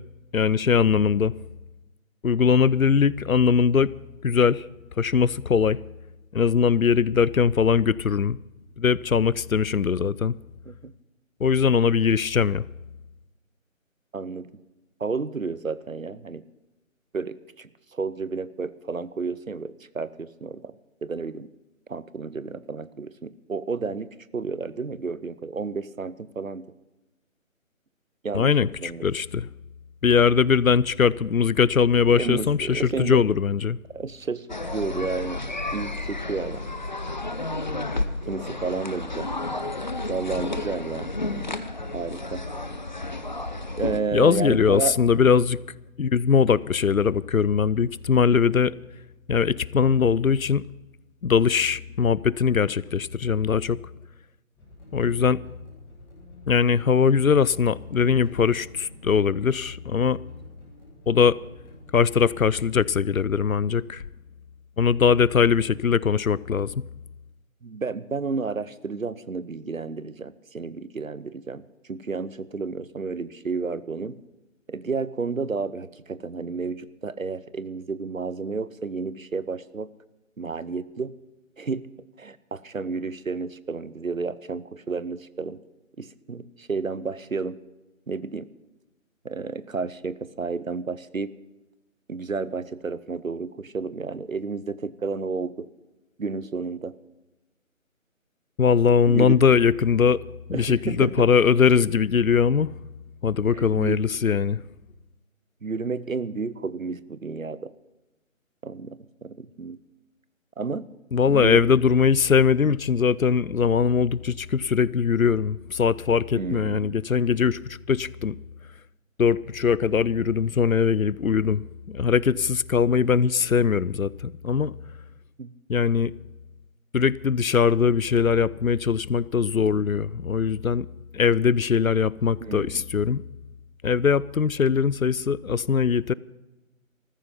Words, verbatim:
Yani şey anlamında. Uygulanabilirlik anlamında güzel. Taşıması kolay. En azından bir yere giderken falan götürürüm. Bir de hep çalmak istemişimdir zaten. O yüzden ona bir girişeceğim ya. Anladım. Havalı duruyor zaten ya. Hani böyle küçük sol cebine falan koyuyorsun ya, böyle çıkartıyorsun oradan. Ya da ne bileyim pantolonun cebine falan koyuyorsun. O, o denli küçük oluyorlar değil mi? Gördüğüm kadar. on beş santim falandı. Yanlış Aynen küçükler işte. Bir yerde birden çıkartıp mızıka çalmaya başlarsam şaşırtıcı olur bence. Şaşırtıcı olur yani. İyi çekiyor yani. Kimisi falan da güzel. Vallahi güzel yani. Harika. Ee, Yaz yani geliyor bana... aslında, birazcık yüzme odaklı şeylere bakıyorum ben. Büyük ihtimalle bir de yani ekipmanım da olduğu için dalış muhabbetini gerçekleştireceğim daha çok. O yüzden yani hava güzel aslında. Dediğim gibi paraşüt de olabilir ama o da karşı taraf karşılayacaksa gelebilirim ancak. Onu daha detaylı bir şekilde konuşmak lazım. Ben, ben onu araştıracağım, sana bilgilendireceğim. Seni bilgilendireceğim. Çünkü yanlış hatırlamıyorsam öyle bir şey vardı onun. E diğer konuda da abi hakikaten hani mevcutta eğer elimizde bir malzeme yoksa yeni bir şeye başlamak maliyetli. Akşam yürüyüşlerine çıkalım biz ya da akşam koşularına çıkalım. Şeyden başlayalım, ne bileyim e, Karşıyaka sahilden başlayıp Güzelbahçe tarafına doğru koşalım yani. Elimizde tek kalan o oldu günün sonunda. Vallahi ondan da yakında bir şekilde para öderiz gibi geliyor ama hadi bakalım hayırlısı yani. Yürümek en büyük hobimiz bu dünyada. Ondan sonra... Ama vallahi evde durmayı sevmediğim için zaten zamanım oldukça çıkıp sürekli yürüyorum. Saat fark etmiyor hmm. yani. Geçen gece üç buçukta çıktım. dört buçuğa kadar yürüdüm. Sonra eve gelip uyudum. Hareketsiz kalmayı ben hiç sevmiyorum zaten. Ama yani sürekli dışarıda bir şeyler yapmaya çalışmak da zorluyor. O yüzden evde bir şeyler yapmak da istiyorum. Evde yaptığım şeylerin sayısı aslında yeter.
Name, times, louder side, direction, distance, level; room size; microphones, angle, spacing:
voice 1, 0.3-1.3 2.2-3.9 4.2-4.6 5.0-5.8 6.3-8.4 8.8-10.3 11.4-12.7 28.3-29.5 30.0-33.8 44.1-45.6 46.0-48.7 49.3-50.6 51.2-53.8 54.9-55.4 56.5-60.2 61.1-61.4 61.9-64.0 64.8-66.7 98.6-100.2 100.5-102.7 103.2-104.6 111.1-117.6 117.9-118.3 119.2-124.7 125.7-126.1 126.9-130.9 131.1-133.2 133.8-136.1, left 6 dB, 80° left, 0.6 m, -21 dB
voice 2, 14.1-14.5 15.0-16.4 17.1-20.7 21.0-21.5 21.9-26.6 28.2-29.1 32.1-33.2 33.9-35.4 35.7-36.6 38.3-39.3 40.1-41.1 41.9-42.4 43.8-44.9 67.6-71.6 71.9-74.2 74.7-79.9 80.4-81.1 81.6-81.9 82.2-85.6 86.0-87.6 88.1-88.5 89.2-91.3 92.1-95.7 96.2-96.9 99.1-99.4 100.5-101.3 103.5-104.0 105.6-107.7 108.6-109.8 110.6-110.9 111.2-111.6 116.4-117.0 125.4-125.5 132.4-132.8, right 4 dB, 75° right, 1.0 m, -31 dB
sound 1, 34.5-44.0, left 2 dB, 35° left, 0.7 m, -31 dB
Wild Hunter, 54.5-62.3, left 1 dB, 5° left, 1.9 m, -49 dB
14.5 x 14.0 x 5.7 m
figure-of-eight pair, 155°, 41 cm